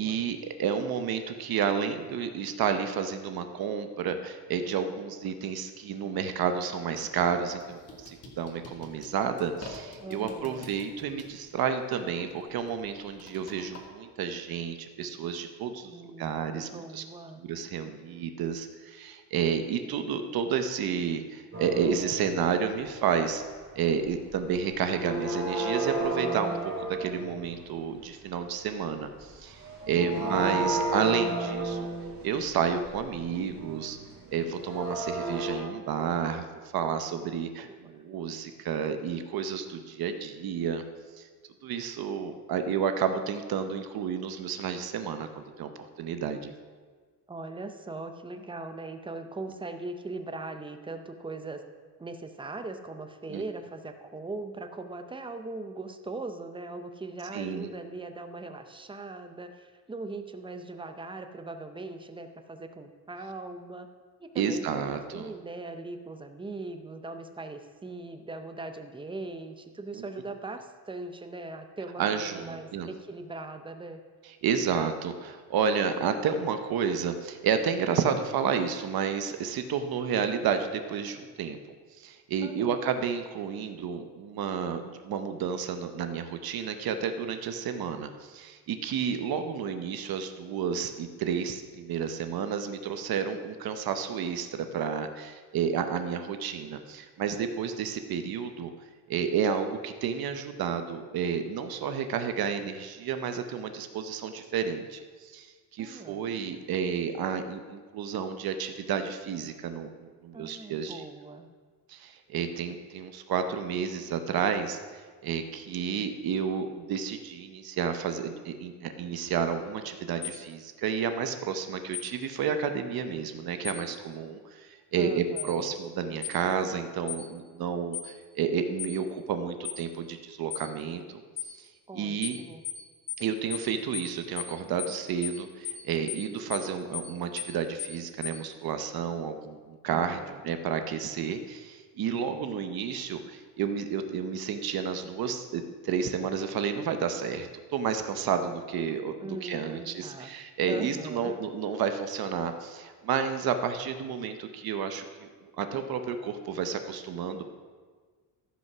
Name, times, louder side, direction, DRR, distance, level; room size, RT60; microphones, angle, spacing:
voice 1, 0.0-17.0 17.4-23.4 23.7-31.9 32.2-34.0 34.3-36.5 36.7-40.8 41.2-41.3 41.6-45.7 46.0-46.5 53.3-53.4 57.3-57.7 64.3-65.3 69.9-70.0 72.0-72.9 74.2-81.6 82.0-98.7 99.1-111.0 111.9-131.2 131.6-132.4 133.2-140.2 140.4-155.3 155.6-157.4, right 7 dB, 60° right, 8 dB, 0.8 m, -31 dB
sound 1, 7.1-13.8, left 2 dB, 35° left, 1.5 m, -49 dB
voice 2, 10.0-10.7 15.9-17.4 30.0-30.8 37.0-37.3 37.6-37.9 47.3-51.6 52.0-63.9 64.2-74.0 82.4-82.8 105.8-106.2 110.3-111.5 125.0-125.7 131.9-132.6 139.9-140.4 149.2-150.3 150.7-151.4, right 2 dB, 15° right, 7 dB, 0.6 m, -40 dB
sound 2, 21.5-22.6 22.9-23.3 23.5-24.3 24.5-27.6 29.2-29.3 29.6-35.6, right 2 dB, 35° right, 2.7 m, -33 dB
sound 3, 120.2-120.4 121.9-122.1 123.6-123.8 125.4-125.5 126.2-126.4 127.1-127.2 127.9-128.1 128.8-129.0 129.6-129.8 130.5-130.7 131.4-131.5 132.2-132.4 132.6-132.8 133.1-133.2 133.5-133.7 133.9-134.1 134.4-134.5 134.8-135.0 135.2-135.4 135.6-135.8 136.1-136.2 136.5-136.7 136.9-137.1 137.4-137.5 137.8-138.0 138.2-138.4, left 11 dB, 55° left, 2.3 m, -35 dB
14.5 x 5.4 x 6.0 m, 1.5 s
cardioid pair, 165°, 40 cm